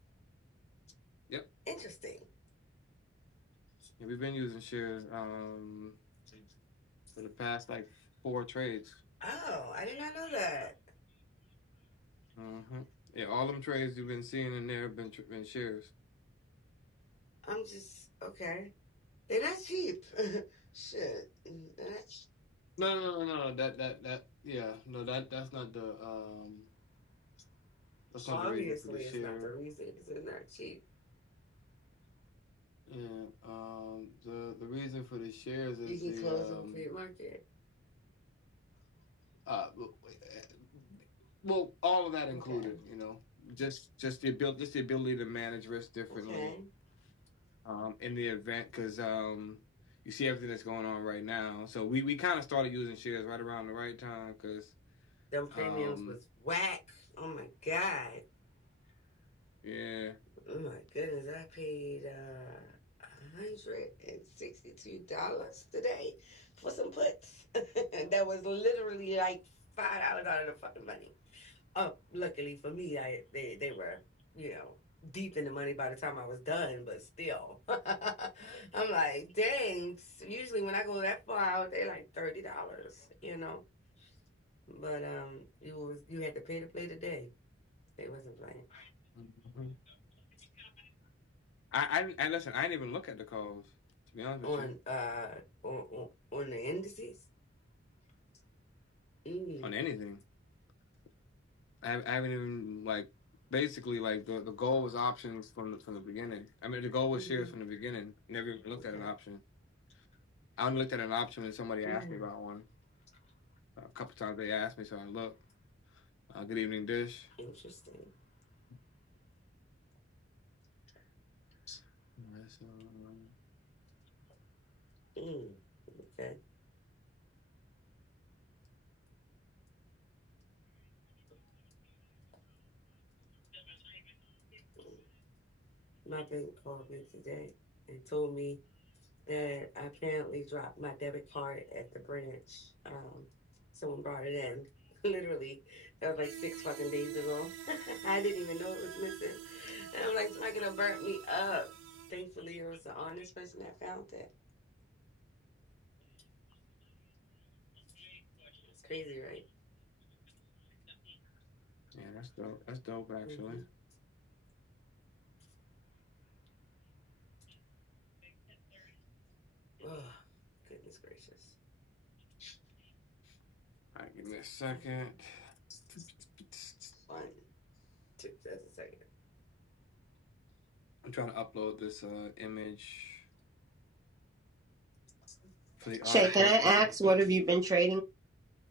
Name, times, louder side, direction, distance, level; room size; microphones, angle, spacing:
voice 1, 1.7-2.2 6.3-6.4 9.2-10.7 17.4-18.7 19.3-20.4 20.7-22.2 28.2-30.8 35.9-37.4 42.3-42.8 46.1-46.7 55.3-58.2 60.5-62.7 63.0-69.4 69.8-74.0 74.3-74.7 75.0-83.6 84.7-87.3 88.0-88.9 89.9-90.0 90.6-90.9 94.4-97.2 99.2-99.8 107.1-107.5 108.9-109.1 111.8-112.2 117.4-118.0 121.7-121.8 125.2-125.6 126.2-126.4 133.5-134.0 134.8-135.0 136.1-137.5 137.9-138.6 139.3-143.3 143.8-144.7 145.0-151.7 152.1-154.3 158.0-159.4 161.1-161.2 163.2-163.6 168.2-168.3 168.7-168.9 169.8-170.2 170.7-171.3 172.4-172.6 174.7-174.8 175.7-175.8 177.1-177.3 178.2-178.9 185.4-185.5, left 1 dB, 35° left, 0.8 m, -38 dB
voice 2, 4.0-6.0 7.2-7.9 8.2-9.0 12.4-12.9 13.1-15.9 22.8-26.7 28.1-29.5 32.9-36.8 39.5-41.0 41.4-46.5 47.6-49.6 50.1-54.7 55.5-56.2 59.6-60.2 89.2-89.3 89.5-89.8 91.7-93.7 94.1-94.7 99.6-100.2 101.8-103.1 103.5-109.4 110.6-112.6 113.8-115.4 116.3-117.3 122.2-123.3 161.9-163.6 174.0-175.5 175.9-176.0 176.5-176.9 181.0-183.2 185.8-186.7, left 5 dB, 80° left, 0.4 m, -38 dB
sound 1, 146.2-152.1, right 13 dB, 80° right, 0.3 m, -46 dB
voice 3, 186.0-188.0, right 2 dB, 20° right, 0.5 m, -26 dB
2.3 x 2.0 x 2.6 m
head